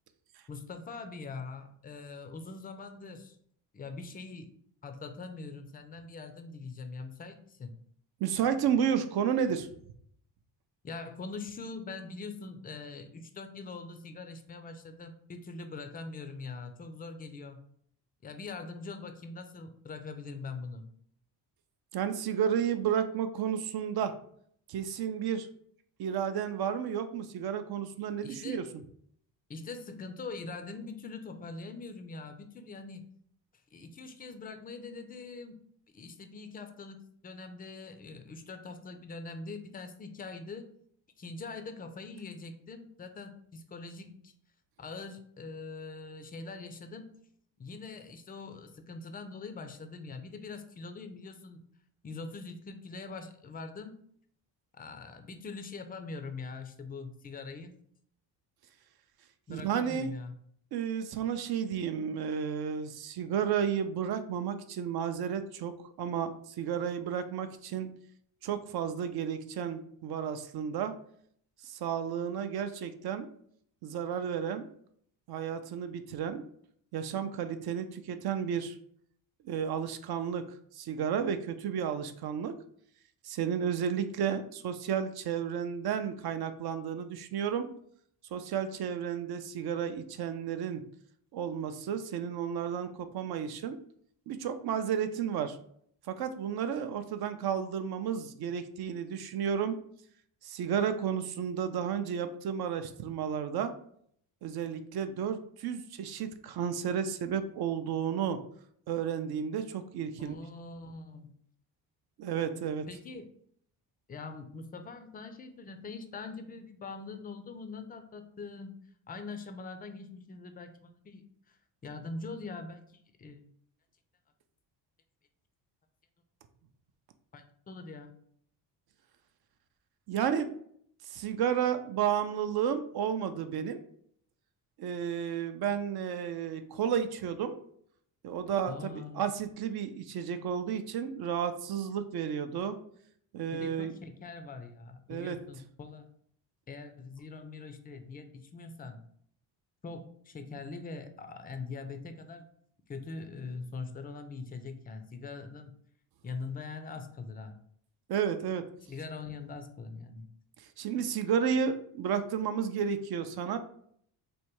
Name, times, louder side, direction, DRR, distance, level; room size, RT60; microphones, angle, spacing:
voice 1, 0.5-3.4 3.7-4.5 4.8-7.8 10.8-17.6 18.2-20.9 28.2-28.7 29.5-33.0 33.7-35.6 35.9-40.7 41.2-44.3 44.8-47.1 47.6-51.6 52.0-54.0 54.8-57.7 59.5-60.4 110.2-111.3 112.9-113.3 114.1-118.8 119.1-121.6 121.8-123.5 127.3-128.2 138.7-139.2 143.5-146.2 146.7-149.0 149.8-152.5 152.9-155.8 156.2-157.6 158.9-160.3, left 4 dB, 20° left, 7 dB, 0.4 m, -43 dB
voice 2, 8.2-9.7 21.9-24.1 24.7-25.5 26.0-28.8 59.5-60.1 60.7-65.7 66.0-67.9 68.4-71.0 71.6-73.3 73.8-74.7 75.3-76.4 76.9-78.8 79.4-82.5 83.2-87.7 88.3-90.8 91.3-93.8 94.3-95.6 96.1-99.8 100.4-103.7 104.4-108.4 108.9-110.3 112.2-112.9 130.1-130.5 131.0-133.8 134.8-137.6 138.2-142.8 143.3-143.9 145.1-145.4 158.1-158.6 160.6-163.6, right 8 dB, 50° right, 9 dB, 0.5 m, -32 dB
3.3 x 2.1 x 2.9 m, 0.64 s
supercardioid pair, 55°, 49 cm